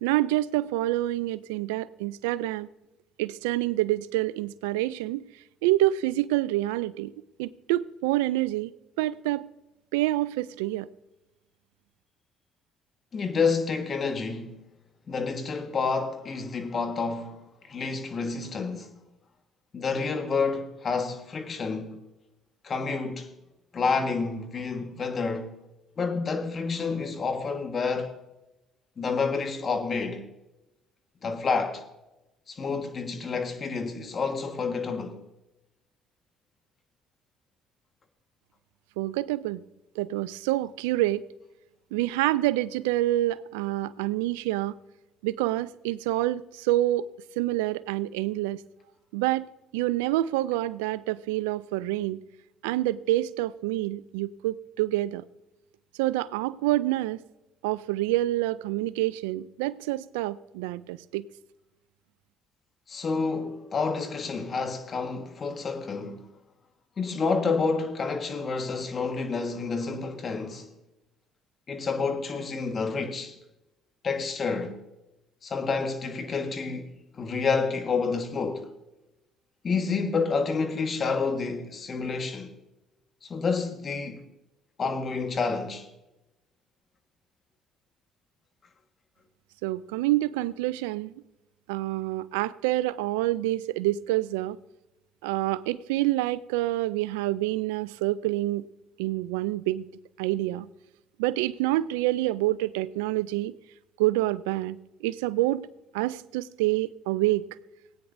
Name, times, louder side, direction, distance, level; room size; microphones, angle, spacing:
voice 1, 0.0-2.7 3.2-5.2 5.6-7.1 7.4-8.7 9.0-9.4 9.9-10.9 39.0-39.6 40.0-41.2 41.9-44.7 45.2-47.1 47.4-48.6 49.1-52.2 52.6-55.2 56.0-57.2 57.6-61.2 89.6-91.1 91.7-94.6 95.2-98.6 99.0-99.9 100.2-100.7 101.2-103.5 104.0-105.6 105.9-107.4, right 16 dB, 85° right, 0.3 m, -27 dB
voice 2, 13.1-14.6 15.1-19.0 19.7-22.0 22.6-23.3 23.7-25.5 26.0-28.2 29.0-30.3 31.2-31.8 32.5-35.2 62.9-66.3 67.0-70.7 71.7-73.4 74.0-74.8 75.4-78.7 79.6-82.5 83.2-84.3 84.8-85.9, left 4 dB, 45° left, 1.4 m, -29 dB
18.5 x 9.4 x 2.6 m
hypercardioid pair, 65°, 0 cm